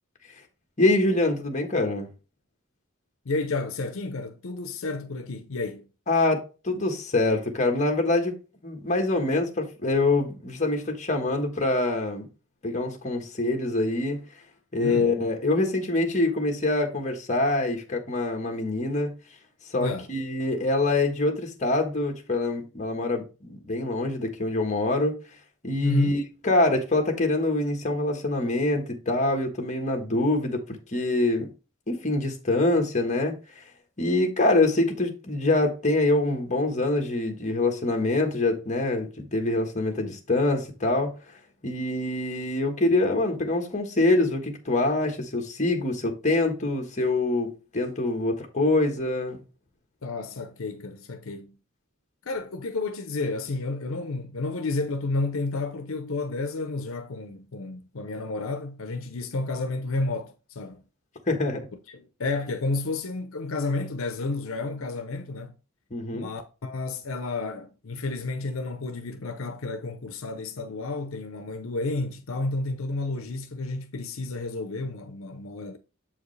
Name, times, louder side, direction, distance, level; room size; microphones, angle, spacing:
voice 1, 0.8-2.1 6.1-8.4 8.6-12.3 12.6-14.2 14.7-19.1 19.7-25.2 25.6-31.5 31.9-33.6 34.0-41.1 41.6-49.4 61.3-61.7 65.9-66.3, left 2 dB, 35° left, 1.3 m, -25 dB
voice 2, 3.2-5.9 14.8-15.1 19.8-20.1 25.8-26.2 50.0-51.6 52.3-60.8 61.9-65.5 66.1-75.8, left 3 dB, 80° left, 0.7 m, -31 dB
7.4 x 4.9 x 3.2 m
head